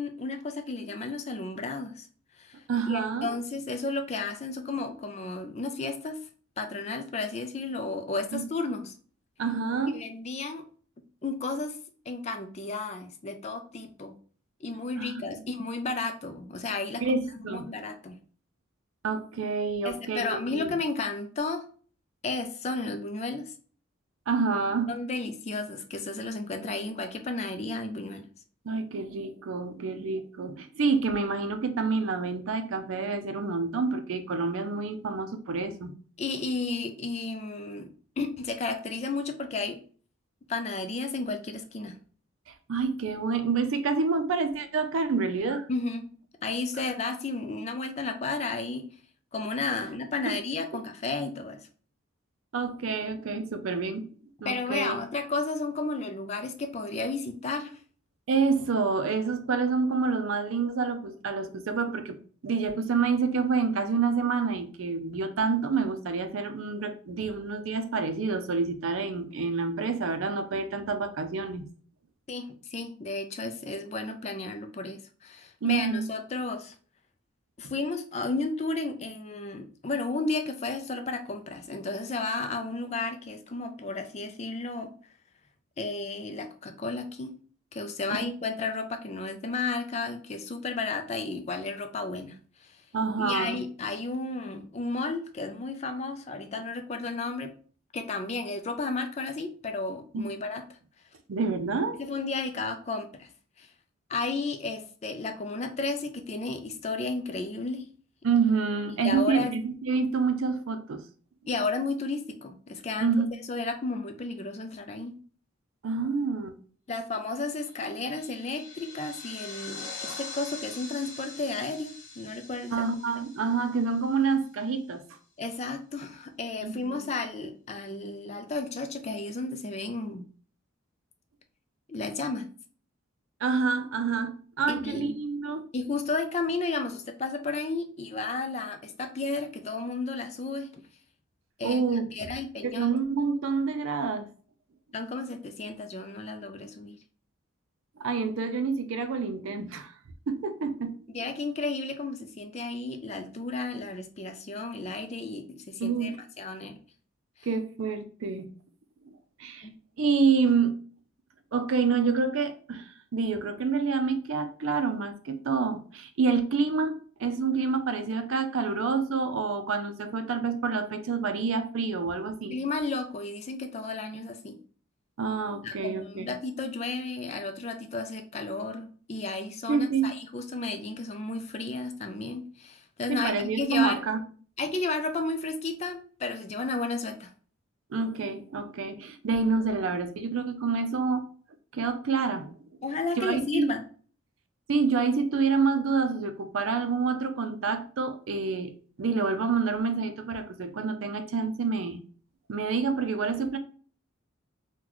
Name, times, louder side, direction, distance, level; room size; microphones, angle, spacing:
voice 1, 0.0-2.1 2.4-2.6 2.9-6.2 6.6-8.9 9.9-10.6 11.2-11.7 12.1-14.1 14.6-18.2 19.8-21.6 22.2-23.5 24.9-28.3 36.2-37.9 38.2-39.8 40.5-42.0 45.7-46.1 46.4-48.9 49.3-51.7 54.4-57.7 72.3-76.7 77.6-84.9 85.8-87.4 87.7-92.4 93.2-97.5 97.9-100.6 101.9-103.3 103.6-103.7 104.1-107.8 109.0-109.5 111.5-113.1 113.5-115.2 116.9-122.7 125.4-130.3 131.9-132.5 134.7-135.2 135.7-140.7 141.6-141.8 142.1-142.9 144.9-147.0 151.1-156.8 159.6-159.7 172.5-174.6 175.6-184.0 184.6-187.3 192.8-193.8, left 3 dB, 30° left, 0.4 m, -33 dB
voice 2, 2.7-3.3 8.3-8.5 9.4-10.0 15.0-15.4 17.0-17.7 19.0-20.7 24.3-24.9 28.7-35.9 42.5-45.7 50.2-50.4 52.5-54.1 54.4-55.0 58.3-71.7 75.6-76.1 88.1-88.3 92.9-93.6 100.1-100.3 101.3-102.0 108.2-111.0 113.0-113.3 115.8-116.6 122.7-125.0 126.6-127.1 133.4-135.7 141.6-142.1 142.6-144.3 148.0-149.9 150.3-151.0 155.8-156.2 157.5-158.5 159.4-159.7 160.0-160.8 161.5-172.6 175.2-176.3 179.7-180.1 183.1-184.2 187.9-191.3 191.7-192.5 193.2-193.7 194.7-198.7 199.0-202.0 202.5-203.6, right 5 dB, 80° right, 0.5 m, -28 dB
sound 1, 117.6-124.4, left 4 dB, 60° left, 0.7 m, -43 dB
3.8 x 2.2 x 2.9 m
head